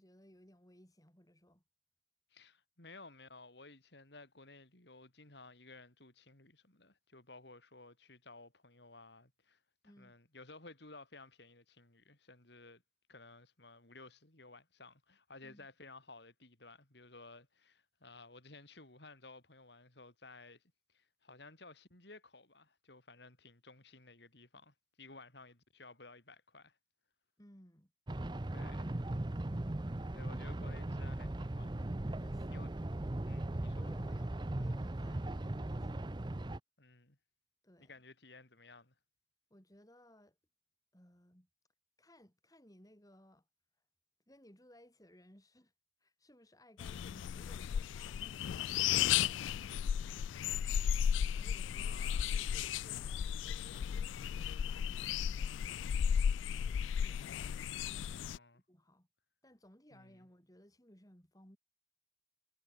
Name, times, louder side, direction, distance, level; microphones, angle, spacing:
voice 1, 0.0-1.6 9.8-10.1 15.4-15.7 27.4-27.9 29.1-29.8 32.1-32.7 33.5-36.2 37.6-37.9 39.5-40.4 40.9-41.5 42.0-43.4 44.3-45.7 46.0-50.7 51.3-53.3 53.7-55.6 56.4-57.3 57.8-59.1 59.4-61.6, equal, 20° left, 5.5 m, -61 dB
voice 2, 2.3-12.8 13.1-20.6 20.9-26.8 28.5-28.9 30.1-32.0 32.5-32.7 33.2-33.9 36.8-37.2 37.9-38.9 51.7-52.3 58.2-58.6 59.9-60.3, left 3 dB, 65° left, 4.2 m, -56 dB
sound 1, 28.1-36.6, right 1 dB, 25° right, 0.6 m, -38 dB
sound 2, 46.8-58.4, left 8 dB, 90° left, 0.3 m, -34 dB
head